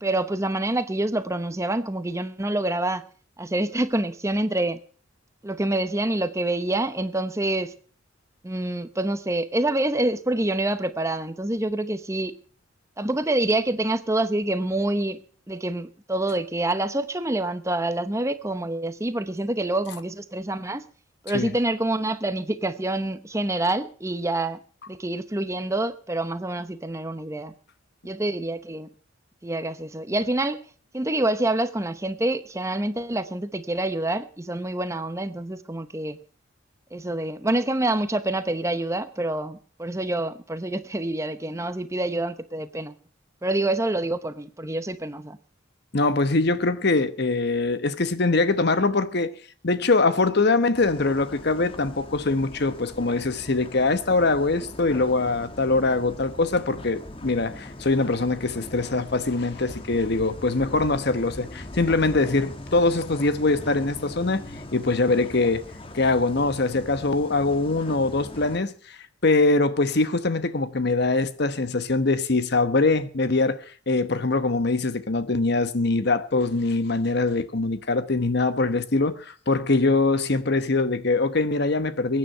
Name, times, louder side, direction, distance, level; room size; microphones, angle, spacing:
voice 1, 0.0-3.0 3.4-4.8 5.4-7.7 8.4-12.3 13.0-15.2 15.5-20.9 21.2-24.6 24.9-27.5 28.0-28.9 29.4-30.7 30.9-36.2 36.9-43.0 43.4-45.4, right 1 dB, 15° right, 0.8 m, -26 dB
voice 2, 45.9-49.3 49.6-65.6 65.9-82.2, left 3 dB, 55° left, 1.0 m, -23 dB
sound 1, 50.7-68.6, left 1 dB, 25° left, 1.3 m, -41 dB
22.5 x 9.6 x 5.6 m
head